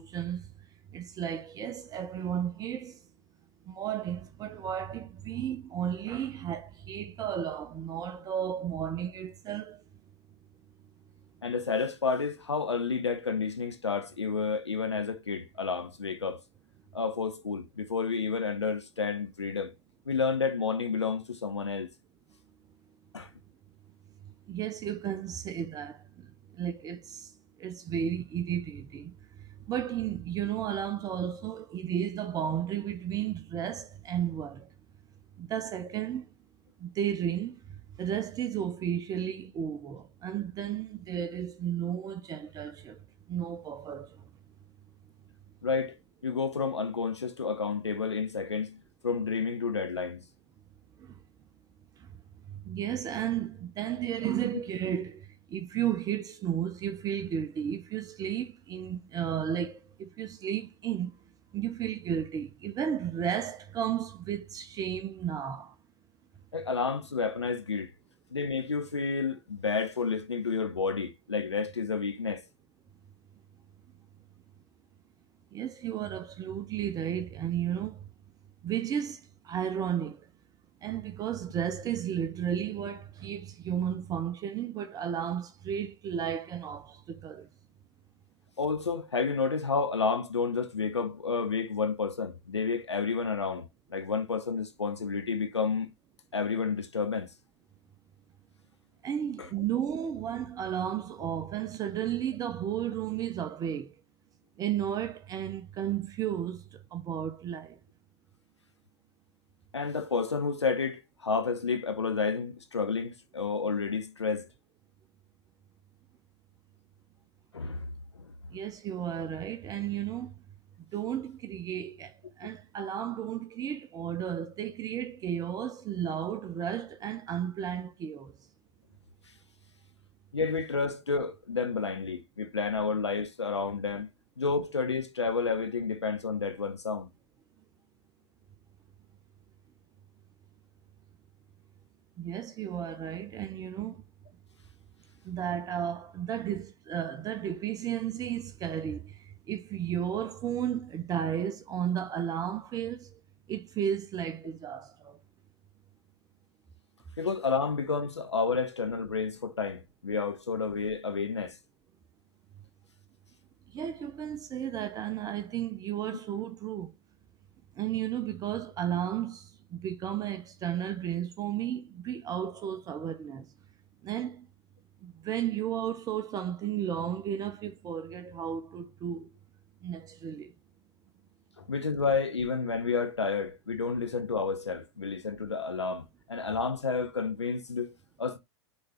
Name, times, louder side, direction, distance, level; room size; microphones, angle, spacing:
voice 1, 0.0-3.1 3.7-9.8 24.5-34.7 35.4-36.3 36.8-44.3 51.0-51.2 52.0-52.2 52.5-61.2 61.5-65.8 75.5-78.1 78.6-80.3 80.8-87.5 99.0-103.9 104.6-107.8 118.5-120.4 120.9-128.3 142.2-144.0 145.2-153.2 153.5-155.2 163.7-166.9 167.8-173.5 174.0-174.5 175.0-179.3 179.8-180.5, right 9 dB, 25° right, 0.7 m, -33 dB
voice 2, 11.4-16.4 16.9-19.7 20.1-21.9 23.1-23.3 45.6-46.0 46.2-48.8 49.0-50.2 66.5-67.9 68.3-72.4 88.6-95.9 96.3-97.3 99.4-99.5 109.7-114.5 117.5-117.9 130.3-134.1 134.4-137.1 157.2-161.6 181.6-187.9 188.2-188.4, left 5 dB, 80° left, 0.7 m, -30 dB
10.5 x 3.7 x 2.9 m
figure-of-eight pair, 90°, 14 cm